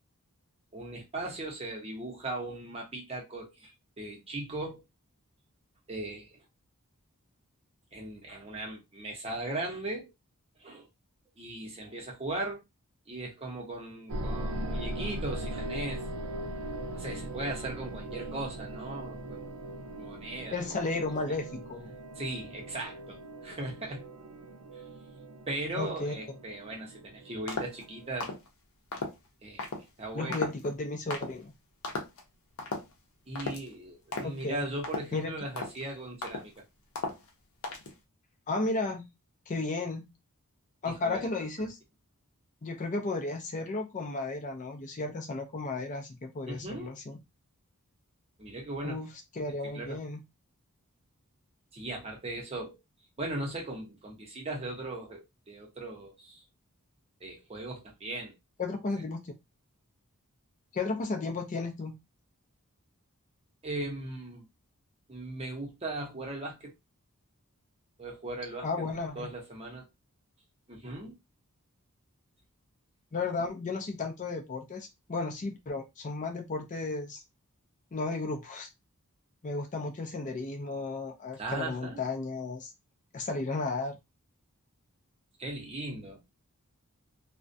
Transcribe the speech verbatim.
un espacio, se dibuja un mapita eh, chico eh, en, en una mesada grande y se empieza a jugar y es como con, con muñequitos, si tenés, no sé, se puede hacer con cualquier cosa, ¿no? Con monedas. El salero maléfico. Sí, exacto. Pero, okay. este, bueno, si tenés figuritas chiquitas, eh, está bueno. Los jugueticos de mi sobrino. Y okay. Mira, yo por ejemplo mira. Las hacía con cerámica. Ah, mira, qué bien. Ahora que lo dices, yo creo que podría hacerlo con madera, ¿no? Yo soy artesano con madera, así que podría uh-huh. hacerlo así. Mira qué bueno. Uf, quedaría muy claro. bien. Sí, aparte de eso, bueno, no sé, con, con piecitas de otros de otros eh, juegos también. ¿Qué otros pasatiempos tienes? ¿Qué otros pasatiempos tienes tú? Eh, me gusta jugar al básquet. Voy a jugar al básquet ah, bueno. todas las semanas. Uh-huh. La verdad, yo no soy tanto de deportes. Bueno, sí, pero son más deportes no de grupos. Me gusta mucho el senderismo, escalar montañas, salir a nadar. Qué lindo.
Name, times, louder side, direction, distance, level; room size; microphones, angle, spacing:
voice 1, 0.7-4.8 5.9-6.4 7.9-10.1 10.6-10.9 11.4-12.6 13.1-16.0 16.9-19.4 19.9-21.4 22.2-24.1 24.7-24.8 25.5-28.3 29.4-29.7 30.0-30.5 33.3-36.5 40.8-41.3 41.6-41.7 46.5-46.9 48.4-49.0 49.6-50.0 51.7-52.8 53.2-56.4 57.2-58.3 63.6-64.5 65.1-66.8 68.0-68.7 69.2-69.9 70.7-71.2 81.4-82.0 85.4-86.2, right 2 dB, 25° right, 0.7 m, -38 dB
sound 1, 14.1-28.1, right 1 dB, 70° right, 0.5 m, -40 dB
voice 2, 20.5-21.9 25.8-26.1 30.1-31.5 34.2-34.7 35.1-35.3 38.5-39.0 39.5-40.0 40.8-41.8 42.6-47.2 48.8-49.1 49.3-50.2 58.6-59.3 60.7-61.9 68.6-69.3 73.1-77.2 77.9-78.7 79.4-82.7 83.1-84.0, left 3 dB, 35° left, 0.4 m, -34 dB
sound 2, 27.5-27.8 28.2-28.5 28.9-29.2 29.6-29.8 30.3-30.7 31.1-31.3 31.8-32.2 32.6-32.9 33.4-33.7 34.1-34.4 34.8-35.2 35.6-35.8 36.2-36.6 37.0-37.3 37.6-38.0, left 3 dB, 70° left, 0.7 m, -36 dB
2.3 x 2.1 x 2.6 m
head